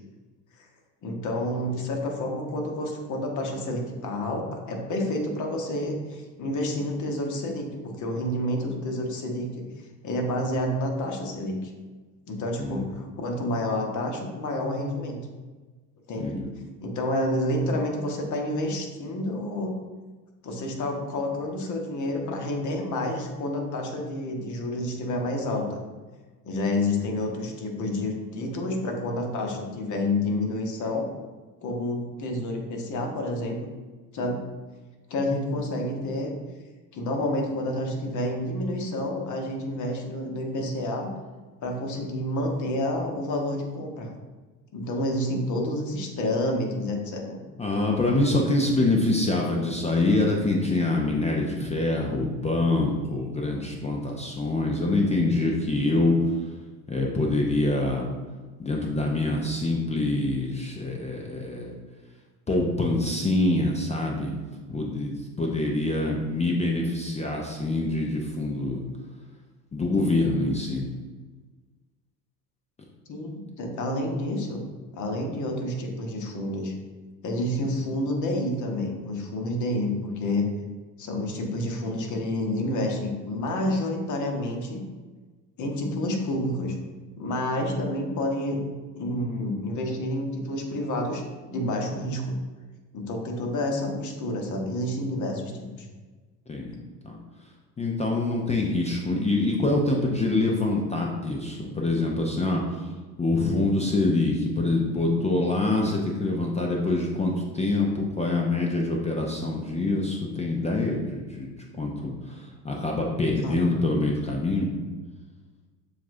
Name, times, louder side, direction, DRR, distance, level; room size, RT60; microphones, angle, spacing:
voice 1, 1.0-9.6 10.0-11.7 12.3-15.2 16.1-16.4 16.8-19.7 20.4-25.8 26.4-31.1 31.6-33.7 34.1-34.4 35.1-36.3 36.9-41.1 41.6-44.1 44.7-47.4 73.1-74.7 74.9-76.7 77.2-80.5 81.0-84.8 85.6-86.7 87.2-88.6 89.0-91.2 91.5-92.4 92.9-95.9 113.4-113.6, left 1 dB, 35° left, 2 dB, 1.0 m, -29 dB
voice 2, 16.2-16.5 47.6-56.4 56.9-58.1 58.6-61.7 62.5-64.4 64.7-68.8 69.7-70.9 96.5-97.2 97.8-102.9 103.2-114.7, left 2 dB, 15° left, 0 dB, 0.4 m, -25 dB
7.1 x 2.5 x 2.6 m, 1.3 s
hypercardioid pair, 80°, 49 cm